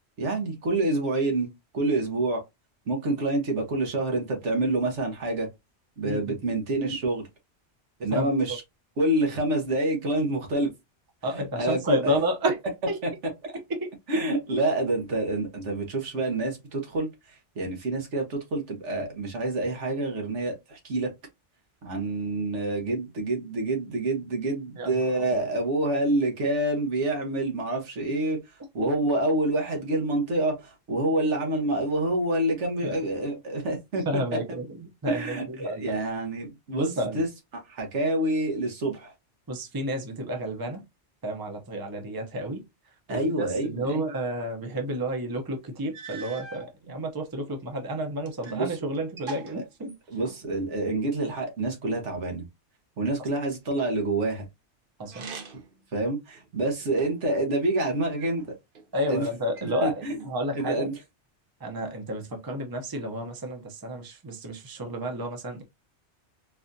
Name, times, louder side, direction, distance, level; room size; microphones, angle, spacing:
voice 1, 0.2-2.4 2.9-5.5 6.0-7.3 8.0-8.6 9.0-10.7 11.3-12.0 13.0-13.1 14.1-21.1 21.8-34.0 35.1-37.3 37.5-39.1 43.1-44.0 48.5-48.7 49.5-49.6 50.1-52.5 53.0-54.5 55.9-58.4 59.1-59.3 59.6-60.2 60.5-60.9, right 2 dB, 80° right, 1.4 m, -27 dB
voice 2, 6.0-6.4 8.1-8.6 11.2-13.0 13.7-14.2 24.8-25.5 28.8-28.9 32.8-33.0 34.0-36.0 36.7-37.2 39.5-40.8 41.2-42.6 43.1-50.0 55.0-55.3 58.9-60.9 61.6-65.6, right 1 dB, 20° right, 0.7 m, -31 dB
sound 1, 45.3-45.4 45.9-46.7 47.5-48.7 48.9-50.5 55.0-55.8 56.3-57.3 58.1-58.9 59.5-60.3, right 5 dB, 55° right, 0.9 m, -44 dB
4.1 x 2.4 x 2.6 m
omnidirectional pair, 1.2 m